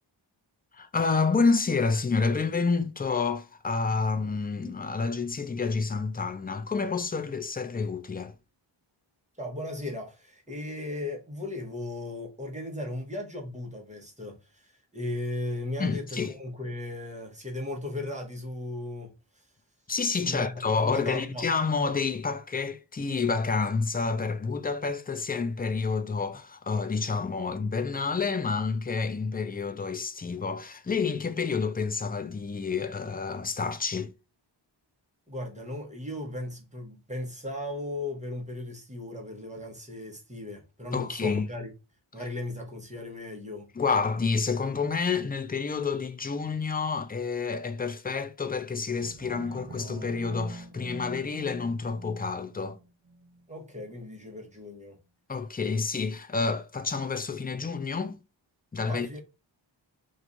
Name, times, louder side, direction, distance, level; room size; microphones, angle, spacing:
voice 1, 0.7-8.3 15.8-16.3 19.9-34.1 40.9-41.5 43.8-52.8 55.3-58.2 58.7-59.2, left 4 dB, 20° left, 0.4 m, -29 dB
voice 2, 9.4-19.4 20.2-21.5 35.3-41.7 42.1-43.7 53.5-55.0 58.8-59.2, left 1 dB, 15° right, 1.0 m, -37 dB
sound 1, 48.9-54.0 54.4-54.5, right 3 dB, 90° right, 0.9 m, -45 dB
3.1 x 2.5 x 2.4 m
wide cardioid pair, 80°, 48 cm